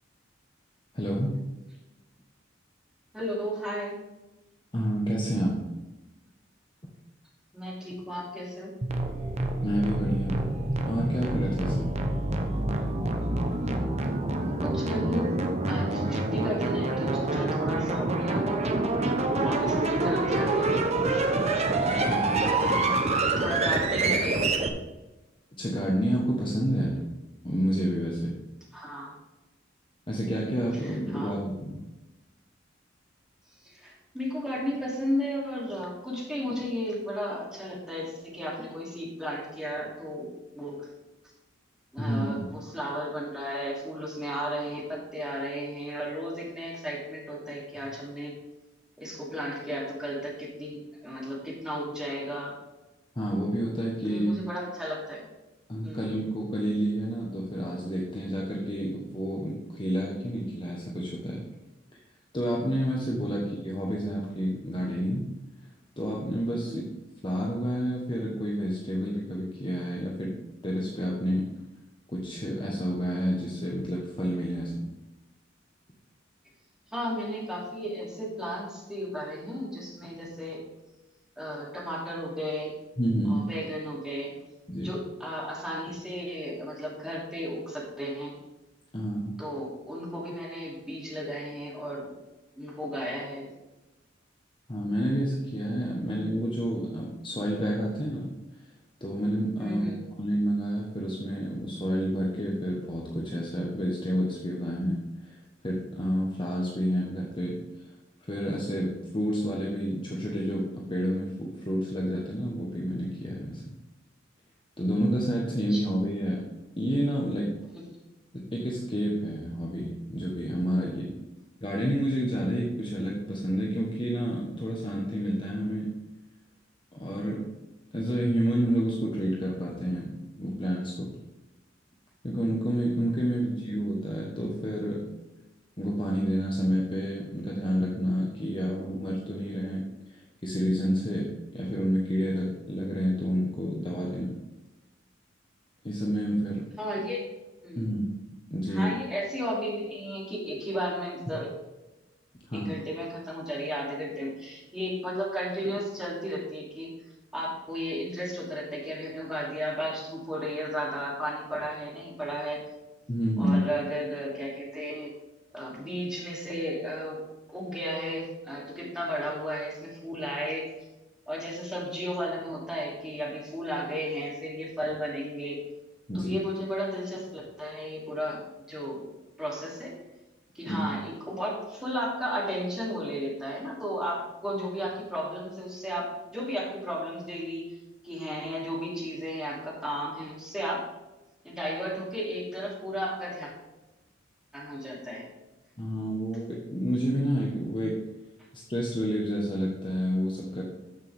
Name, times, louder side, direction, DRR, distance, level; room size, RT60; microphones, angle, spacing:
voice 1, 0.9-1.5 4.7-5.7 9.6-10.4 10.8-11.9 21.8-22.5 22.9-23.0 25.6-27.0 27.4-28.3 30.1-31.8 42.0-42.5 53.1-54.3 55.7-61.4 62.3-65.3 66.0-66.8 67.2-70.4 70.6-71.5 72.1-74.9 83.0-83.5 84.7-85.0 88.9-89.4 94.7-98.3 99.0-99.9 100.2-105.4 105.6-107.9 108.3-113.6 114.8-116.5 116.8-117.5 118.3-121.2 121.6-125.9 126.9-127.5 127.9-131.1 132.2-135.1 135.8-144.4 145.8-146.7 147.7-148.1 148.5-148.9 152.5-152.8 163.1-163.6 176.1-176.4 180.7-180.9 195.8-198.0 198.5-200.6, equal, 25° left, -2 dB, 1.3 m, -29 dB
voice 2, 3.1-4.0 7.5-8.7 14.6-15.3 15.7-18.6 19.4-20.9 21.2-21.3 22.4-22.8 23.4-24.6 28.7-29.1 30.8-31.4 33.6-40.9 41.9-48.3 49.0-52.5 54.1-55.2 55.8-56.0 63.3-63.4 66.6-66.8 76.9-80.6 81.4-82.8 83.3-84.3 84.8-88.3 89.4-92.1 92.6-93.5 99.6-100.0 115.7-115.8 146.8-147.2 147.6-147.9 148.7-151.5 152.5-156.9 157.3-162.6 163.4-165.1 165.5-167.2 167.5-170.7 171.3-175.6 176.1-178.4 178.7-179.0 179.4-179.9 180.5-187.6 188.0-190.8 191.4-193.5 194.5-195.3, equal, 5° right, -5 dB, 3.0 m, -34 dB
sound 1, 8.8-24.7, right 2 dB, 35° right, 1.0 m, -27 dB
13.5 x 6.7 x 3.6 m, 1.1 s
head